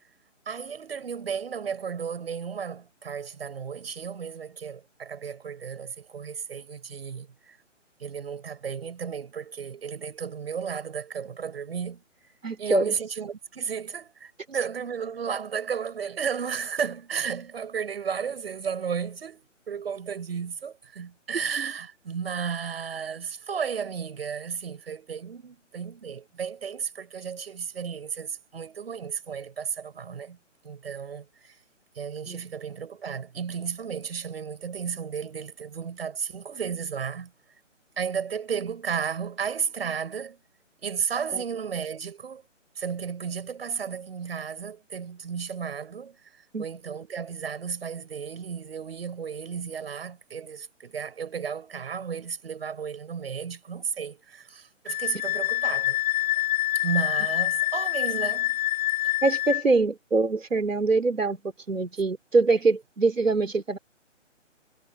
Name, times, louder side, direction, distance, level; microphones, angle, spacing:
voice 1, 0.4-7.6 8.0-12.3 12.6-30.4 30.6-31.6 31.9-37.3 38.0-40.4 40.8-42.4 42.7-56.0 56.7-58.6, right 7 dB, 50° right, 6.7 m, -33 dB
voice 2, 12.4-12.9 32.3-32.4 46.5-46.6 59.2-61.4 61.7-63.8, right 3 dB, 85° right, 3.0 m, -23 dB
Wind instrument woodwind instrument, 54.9-59.6, left 15 dB, 90° left, 4.4 m, -26 dB
figure-of-eight pair, 155°, 38 cm